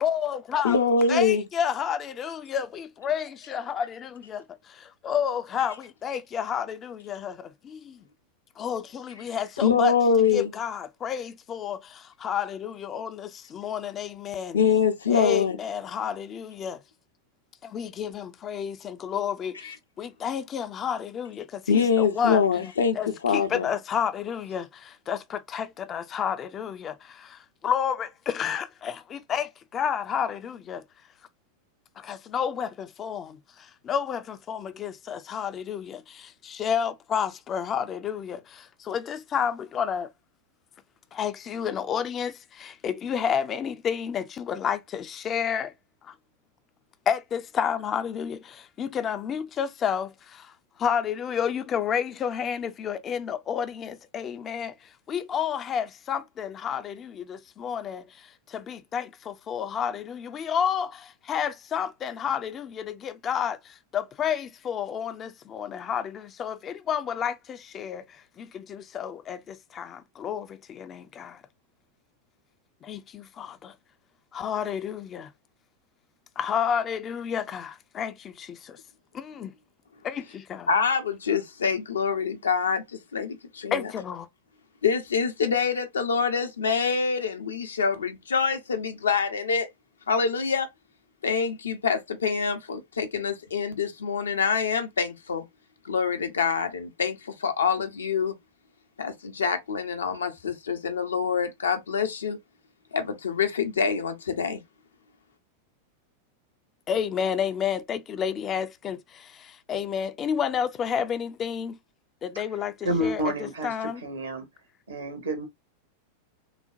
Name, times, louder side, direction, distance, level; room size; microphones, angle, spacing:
voice 1, 0.0-0.8 1.1-4.4 4.7-8.0 8.6-9.9 10.3-14.6 15.1-16.8 17.6-22.7 22.9-30.8 32.0-40.1 41.1-45.7 46.0-46.1 47.1-50.5 50.8-54.7 55.1-71.4 72.8-73.7 74.3-75.3 76.4-78.8 79.1-79.5 80.0-80.7 83.7-84.3 106.9-111.8 112.2-112.7 113.0-113.2 113.6-114.0, left 8 dB, 25° left, 0.4 m, -30 dB
voice 2, 0.6-1.4 9.6-10.5 14.5-15.6 19.6-19.8 21.7-23.0 23.2-23.7 80.7-83.9 84.8-89.7 90.1-90.7 91.2-95.4 95.8-98.3 99.0-102.4 102.9-104.6, left 6 dB, 70° left, 0.7 m, -25 dB
voice 3, 112.3-114.5 114.9-115.4, equal, 70° right, 1.2 m, -30 dB
3.9 x 2.2 x 2.5 m
figure-of-eight pair, 90°, 0 cm